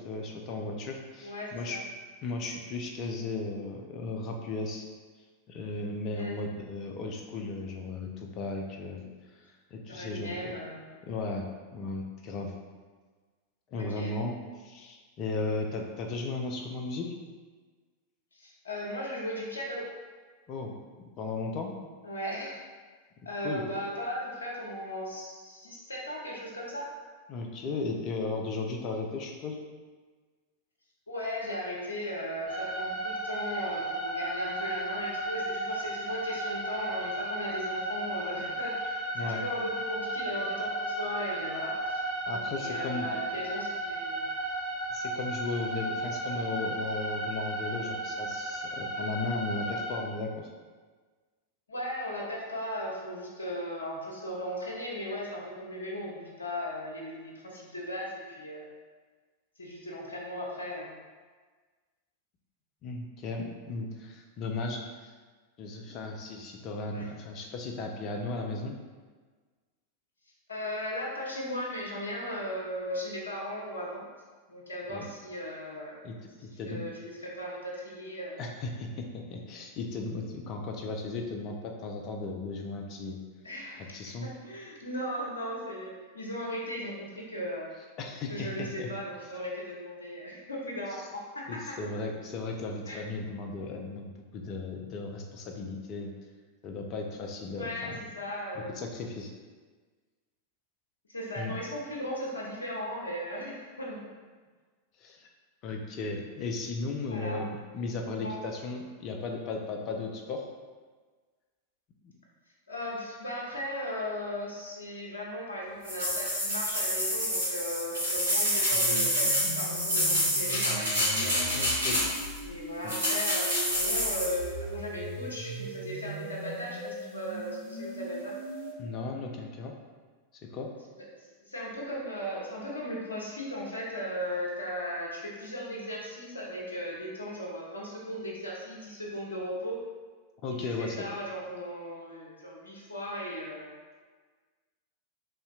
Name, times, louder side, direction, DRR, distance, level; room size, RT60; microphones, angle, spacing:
voice 1, 0.0-1.8 2.2-4.9 5.5-9.0 9.3-9.4 9.7-10.5 11.1-12.5 13.7-17.2 20.5-20.7 21.2-21.7 23.4-23.6 27.3-29.6 39.1-39.4 42.3-43.1 44.9-50.5 62.8-65.1 65.6-68.7 74.9-75.0 76.0-76.1 76.4-76.8 78.4-83.2 83.8-84.3 88.0-88.9 91.5-96.1 96.6-98.0 98.7-99.3 101.4-101.5 105.0-105.3 105.6-110.5 112.0-112.1 121.5-122.0 122.8-122.9 128.8-129.8 130.4-130.7 140.4-141.0, left 3 dB, 35° left, 2 dB, 0.5 m, -36 dB
voice 2, 1.2-1.8 6.1-6.4 9.9-10.9 13.7-14.1 18.3-19.9 22.0-22.6 23.2-26.9 31.1-42.0 42.4-44.3 51.7-58.7 59.6-61.0 66.9-67.1 70.5-74.0 74.5-76.0 76.5-78.4 83.4-83.9 84.2-87.7 88.3-91.4 92.9-93.0 97.5-98.7 101.1-104.1 107.1-107.4 108.1-108.4 112.7-121.6 122.4-128.3 131.1-139.8 140.6-143.7, equal, 75° left, -2 dB, 0.7 m, -37 dB
sound 1, 32.5-50.0, right 1 dB, 15° right, 1.5 m, -34 dB
sound 2, 115.8-122.4 122.9-124.4, equal, 70° right, 1.5 m, -28 dB
sound 3, 118.7-128.7, right 2 dB, 90° right, 0.9 m, -39 dB
4.3 x 2.7 x 2.3 m, 1.4 s
figure-of-eight pair, 90°, 0 cm